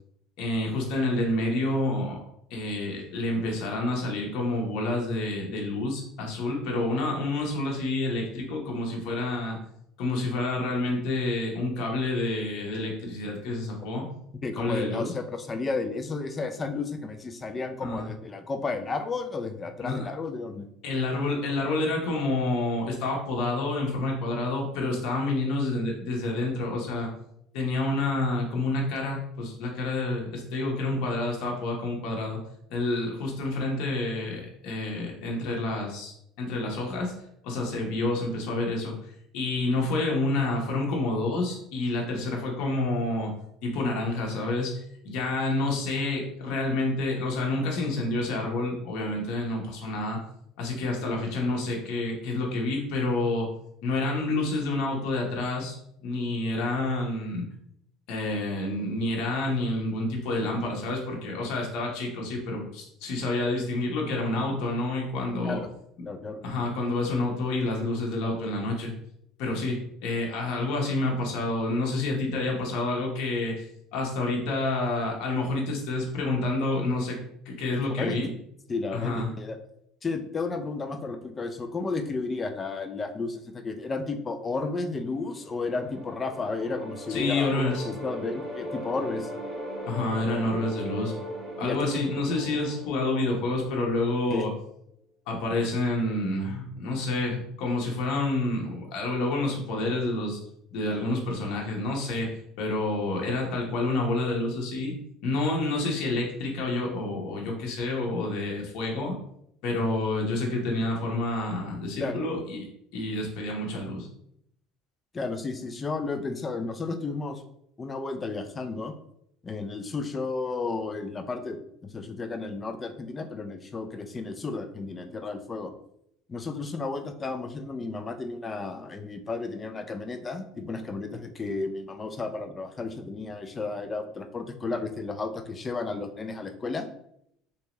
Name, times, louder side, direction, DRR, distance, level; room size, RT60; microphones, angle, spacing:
voice 1, 0.4-2.2 2.5-9.6 10.0-14.0 14.5-15.1 17.8-18.1 19.8-20.1 20.8-27.1 27.5-32.4 32.7-37.1 37.4-39.0 39.3-43.3 43.6-50.2 50.6-53.5 53.8-57.4 58.1-65.6 66.4-68.9 69.4-77.2 77.4-78.3 78.9-79.3 87.1-87.8 89.9-91.1 91.6-94.5 95.3-100.4 100.7-104.9 105.2-109.1 109.6-112.6 112.9-114.1, left 2 dB, 65° left, -1 dB, 1.0 m, -28 dB
voice 2, 14.4-20.7 45.1-45.2 65.4-65.7 66.0-66.4 77.7-78.2 78.7-79.6 80.0-89.3 91.6-92.0 94.3-94.5 112.0-112.2 115.1-117.4 117.8-118.9 119.4-125.7 126.3-136.9, left 3 dB, 20° left, 7 dB, 0.4 m, -33 dB
sound 1, 85.1-94.3, equal, 15° right, 0.8 m, -38 dB
3.3 x 2.8 x 3.0 m, 0.73 s
cardioid pair, 140°, 0 cm